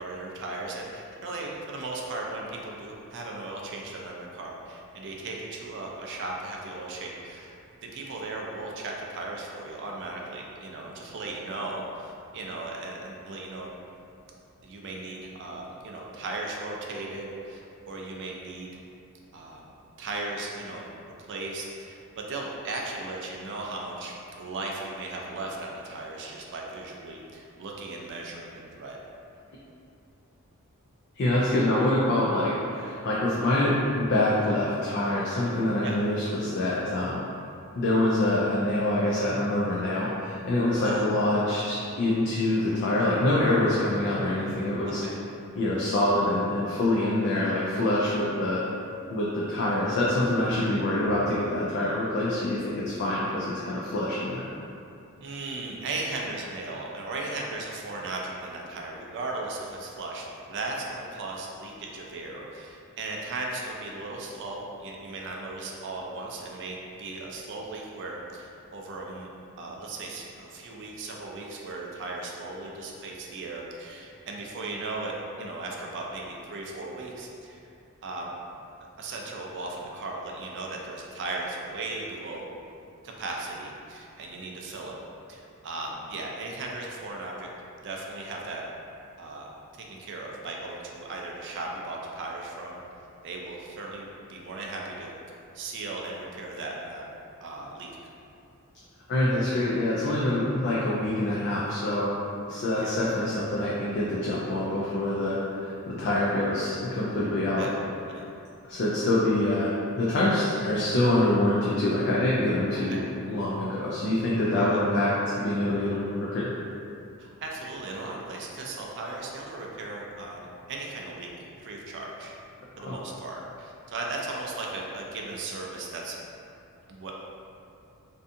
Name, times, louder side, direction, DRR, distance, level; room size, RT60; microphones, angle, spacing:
voice 1, 0.0-13.7 14.6-18.7 19.3-19.6 20.0-20.9 21.3-29.0 35.8-36.0 40.8-41.2 44.8-45.2 50.6-50.8 55.2-69.3 69.6-77.6 78.0-78.3 79.0-82.5 83.0-85.0 85.3-87.5 87.8-88.6 89.2-89.5 89.8-92.8 93.2-95.1 95.5-97.0 97.4-97.9 102.8-103.0 107.6-108.2 112.9-113.0 114.6-114.8 117.2-120.4 120.7-121.3 121.6-122.3 122.8-126.2 126.9-127.3, right 2 dB, 55° right, -1 dB, 0.4 m, -37 dB
voice 2, 31.2-37.2 37.8-45.0 45.6-48.6 49.1-54.4 99.1-102.1 102.5-107.6 108.7-116.5 122.8-122.9, left 1 dB, 50° left, -6 dB, 0.3 m, -25 dB
2.6 x 2.3 x 2.5 m, 2.7 s
head